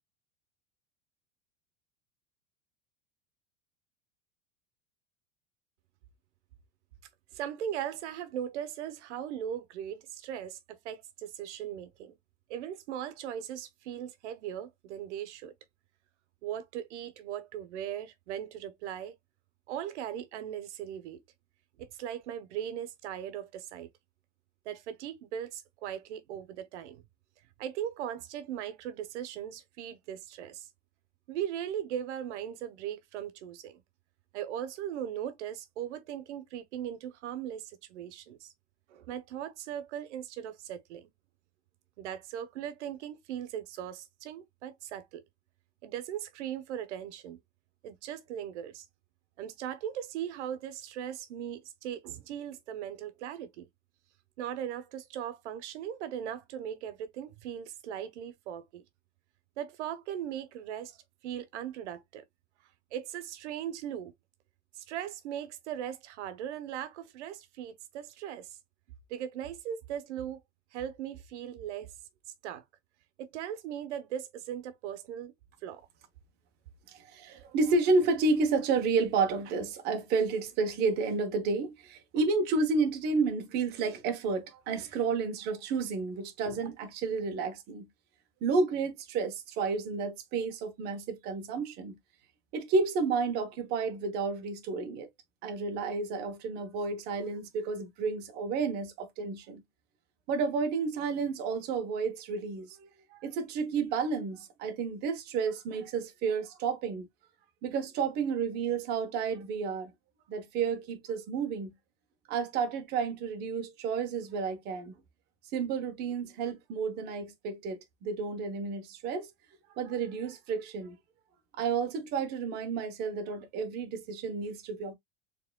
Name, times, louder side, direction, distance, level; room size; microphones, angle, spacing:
voice 1, 7.3-12.2 12.5-15.5 16.4-19.2 19.7-21.2 21.8-23.9 24.6-27.0 27.6-30.7 31.3-33.8 34.3-38.5 38.9-41.1 42.0-45.2 45.8-47.4 47.8-48.8 49.4-53.7 54.4-58.8 59.6-61.0 61.2-62.2 62.9-64.1 64.7-68.6 69.1-70.4 70.7-71.9 72.4-72.6 73.2-75.3 75.6-75.8, right 10 dB, 80° right, 1.0 m, -38 dB
voice 2, 76.9-87.9 88.4-92.0 92.5-95.1 95.4-99.6 100.3-107.1 107.6-109.9 110.3-111.7 112.3-115.0 115.5-119.3 119.7-121.0 121.5-124.9, right 4 dB, 30° right, 0.9 m, -31 dB
4.7 x 3.4 x 2.2 m
supercardioid pair, 175°, 34 cm